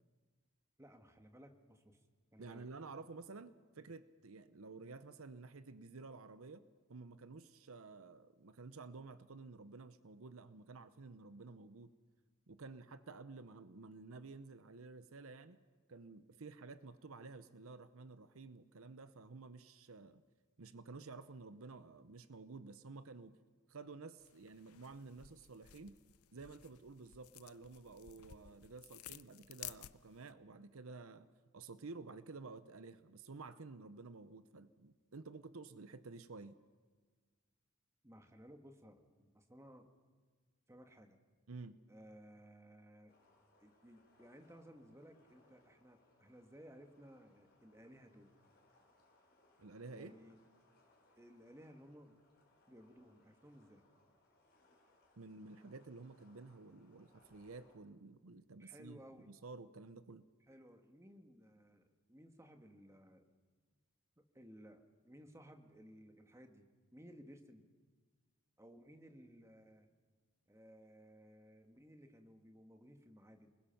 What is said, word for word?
لا ما خلي بالك، بص بص خلي يعني بالك. اللي انا اعرفه مثلا فكره، يعني لو رجعت مثلا ناحيه الجزيره العربيه، هم ما كانوش آه، ما كانش عندهم اعتقاد ان ربنا مش موجود، لا هم كانوا عارفين ان ربنا موجود. وكان حتى قبل ما ما النبي ينزل عليه الرساله يعني، كان في حاجات مكتوب عليها بسم الله الرحمن الرحيم والكلام ده. فهم مش آه، مش ما كانوش يعرفوا ان ربنا مش موجود، بس هم كانوا خدوا ناس، يعني مجموعه من الناس الصالحين زي ما انت بتقول بالظبط بقى، اللي هم بقوا رجال صالحين، بعد كده حكماء، وبعد كده اساطير، وبعد كده بقت الهه، بس هم عارفين ان ربنا موجود. فانت ممكن تقصد الحته دي شويه. ما خلي بالك، بص اصل انا فاهمك حاجه. امم. آه يعني انت مثلا بالنسبه لك انت، احنا احنا ازاي عرفنا الالهه دول؟ الالهه ايه؟ يعني الالهه اللي هم بيعبدوهم عرفناهم ازاي؟ من من الحاجات اللي هم كاتبينها وال- والحفريات وال- حلو والتماثيل قوي. والاثار والكلام ده كله. حلو أوي. مين آه مين صاحب ال ال مين صاحب ال- الحاجات دي؟ مين اللي بيرسم؟ او مين ال آه مين اللي كانوا بيبقوا موجودين في المعابد؟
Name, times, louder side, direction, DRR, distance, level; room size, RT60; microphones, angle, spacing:
voice 1, 0.8-2.0 2.3-2.7 3.8-3.9 38.0-39.9 40.7-41.2 41.9-43.1 43.6-48.3 49.9-50.4 51.1-52.2 52.7-53.8 58.6-59.3 60.5-63.3 64.3-67.7 68.6-69.9 70.5-73.5, equal, 15° right, 5 dB, 1.5 m, -59 dB
voice 2, 2.4-11.9 12.5-15.6 15.9-20.2 20.6-23.4 23.7-26.0 26.3-31.3 31.5-36.6 41.5-41.8 49.6-50.1 55.2-59.0 59.2-60.2, right 3 dB, 70° right, 13 dB, 0.8 m, -52 dB
sound 1, 24.2-30.3, left 13 dB, 85° left, 0.6 m, -55 dB
sound 2, 43.1-57.8, left 2 dB, 45° left, 5.0 m, -72 dB
28.0 x 20.5 x 5.8 m, 1.4 s
head